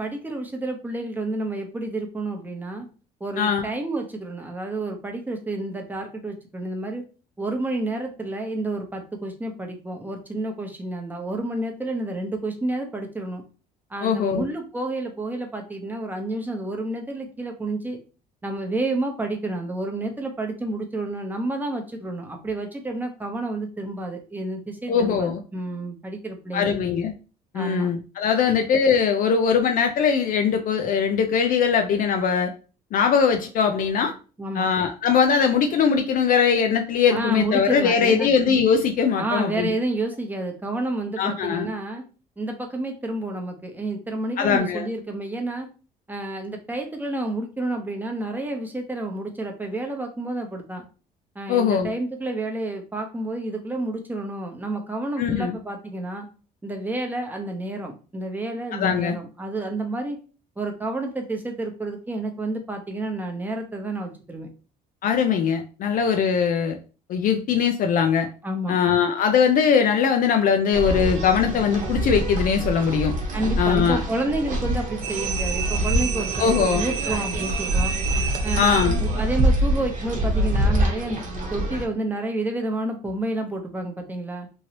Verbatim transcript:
படிக்கிற விஷயத்துல பிள்ளைகள்ட்ட வந்து நம்ம எப்படி திருப்பணும் அப்படின்னா, ஒரு ஆ. டைம் வச்சுக்கிறணும். அதாவது ஒரு படிக்கிற விஷயம் இந்த டார்கெட் வச்சுக்கணும். இந்த மாரி ஒரு மணி நேரத்துல இந்த ஒரு பத்து கொஸ்டின படிப்போம். ஒரு சின்ன கொஸ்டினா இருந்தா, ஒரு மணி நேரத்துல இந்த ரெண்டு கொஸ்டினையாவது படிச்சிரணும். அந்த ஓஹோ! உள்ள போகையில போகையில பார்த்தீங்கன்னா, ஒரு அஞ்சு நிமிஷம் அந்த ஒரு மணி நேரத்துல கீழ குனிஞ்சு, நம்ம வேகமா படிக்கணும். அந்த ஒரு மணி நேரத்துல படிச்சு முடிச்சிரணும். நம்ம தான் வச்சுக்கணும். அப்படி வச்சுட்டோம்னா கவனம் வந்து திரும்பாது. எந்த திசை ஓஹோ! திரும்பாது. ம் படிக்கிற பிள்ளைங்களுக்கு. அருமைங்க. ஆமா. ம். அதாவது வந்துட்டு ஒரு 1 மணி நேரத்துல ரெண்டு கொ ரெண்டு கேள்விகள் அப்படின்னு நம்ப ஞாபகம் வச்சுட்டோம் அப்படின்னா, ஆ ஆமா. நம்ம வந்து அத முடிக்கணும் முடிக்கணுங்கிற எண்ணத்திலேயே ஆ இருப்போமே தவிர, முடிச்சிடலாம். வேற ஏன்னா எதையும் வந்து யோசிக்க ஆ மாட்டோம் வேற அப்படின்னு. எதுவும் யோசிக்காது. கவனம் வந்து ஆஹா. பார்த்தீங்கன்னா, இந்த பக்கமே திரும்பும் நமக்கு. அ இத்தன மணிக்கு நம்ம அதாங்க. சொல்லியிருக்கோமே. ஏன்னா, அ இந்த டயத்துக்குள்ள நம்ம முடிக்கணும் அப்படின்னா, நெறைய விஷயத்த நம்ம முடிச்சிடறோம். இப்ப வேலை பார்க்கும்போது அப்படித்தான். அ இந்த ஓஹோ! டையத்துக்குள்ள வேலைய பார்க்கும்போது இதுக்குள்ள முடிச்சிரணும். நம்ம கவனம் ஃபுல்லா ம். இப்ப பார்த்தீங்கன்னா, இந்த வேலை, அந்த நேரம். இந்த வேலை, இந்த அதாங்க. நேரம். அது அந்த மாரி ஒரு கவனத்த திசை திருப்புறதுக்கு எனக்கு வந்து பார்த்தீங்கன்னா, நான் நேரத்த தான் நான் வச்சுக்கிருவேன். அருமைங்க. நல்ல ஒரு யுக்தின்னே சொல்லாங்க. ஆமா. ஆ அது வந்து நல்லா வந்து நம்மள வந்து ஒரு கவனத்த வந்து புடிச்சு வைக்குதுன்னே சொல்ல முடியும். ஆ. கண்டிப்பா. இப்போ குழந்தைங்களுக்கு வந்து அப்படி செய்ய முடியாது. இப்போ குழந்தைக்கு ஒரு ஓஹோ! டைம் ஊட்டுறோம் அப்படின்னு சொல்றோம். அ ஆ. அதே மாரி தூங்க வைக்கும்போது பார்த்தீங்கன்னா, நெறைய தொட்டில வந்து நெறைய விதவிதமான பொம்மைலாம் போட்டுருப்பாங்க பார்த்தீங்களா?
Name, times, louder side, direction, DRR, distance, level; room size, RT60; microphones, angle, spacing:
voice 1, 0.0-2.9 3.2-7.0 7.4-13.4 13.9-18.0 18.4-26.7 27.5-27.9 28.5-28.6 34.4-34.7 37.1-38.3 39.2-42.0 42.4-45.7 46.1-50.8 51.3-56.3 56.6-60.2 60.6-64.5 68.4-68.8 73.3-78.0 78.4-81.2 81.5-84.5, right 2 dB, 10° right, 3 dB, 0.7 m, -30 dB
voice 2, 14.0-14.5 24.9-25.4 26.5-27.1 27.5-32.5 32.9-34.1 34.5-39.7 41.2-41.7 44.4-44.9 51.5-51.9 55.2-55.5 58.8-59.2 65.0-66.8 67.1-68.3 68.7-73.1 73.6-74.0 76.4-76.8 78.6-79.0, left 6 dB, 55° left, 5 dB, 0.4 m, -21 dB
athens street musicians, 70.7-81.9, right 1 dB, 50° right, 1.0 m, -25 dB
sound 1, 75.0-79.3, right 8 dB, 65° right, 0.4 m, -31 dB
3.0 x 2.7 x 2.9 m, 0.35 s
cardioid pair, 110°, 17 cm